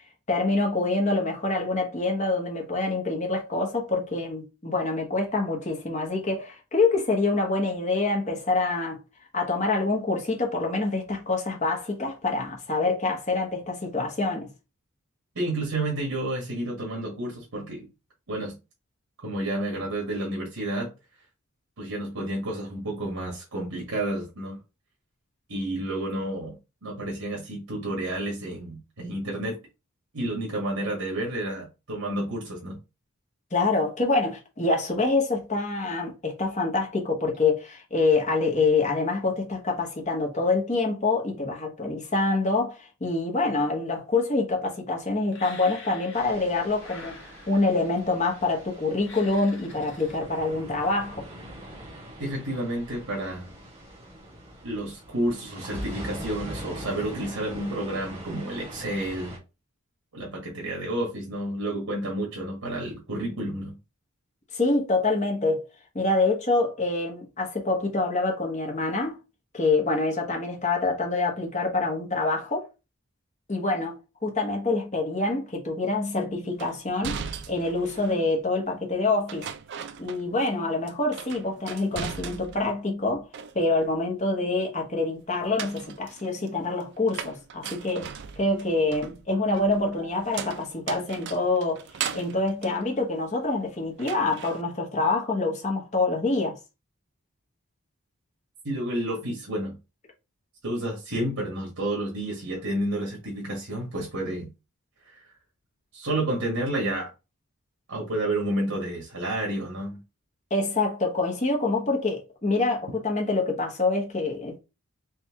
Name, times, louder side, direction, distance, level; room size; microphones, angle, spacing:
voice 1, 0.3-9.0 9.3-14.5 33.5-47.2 47.5-51.2 64.5-65.6 65.9-69.2 69.5-72.6 73.5-79.5 80.0-83.2 83.5-91.8 92.1-96.6 110.5-114.6, left 3 dB, 30° left, 1.1 m, -26 dB
voice 2, 15.3-17.9 18.3-18.6 19.2-20.9 21.8-24.6 25.5-29.6 30.1-32.8 52.2-53.5 54.6-59.4 60.1-63.8 98.6-99.8 100.6-104.5 105.1-105.2 105.9-107.1 107.9-110.0, right 1 dB, 80° right, 1.5 m, -30 dB
sound 1, 45.3-46.5 46.8-47.8 49.0-50.2, left 3 dB, 55° left, 1.5 m, -46 dB
sound 2, 46.1-59.4, equal, 25° right, 1.8 m, -42 dB
sound 3, 76.6-78.2 79.3-80.6 80.9-82.7 83.1-83.9 85.3-93.6 94.0-94.6, right 7 dB, 50° right, 0.4 m, -38 dB
4.5 x 2.6 x 3.4 m
head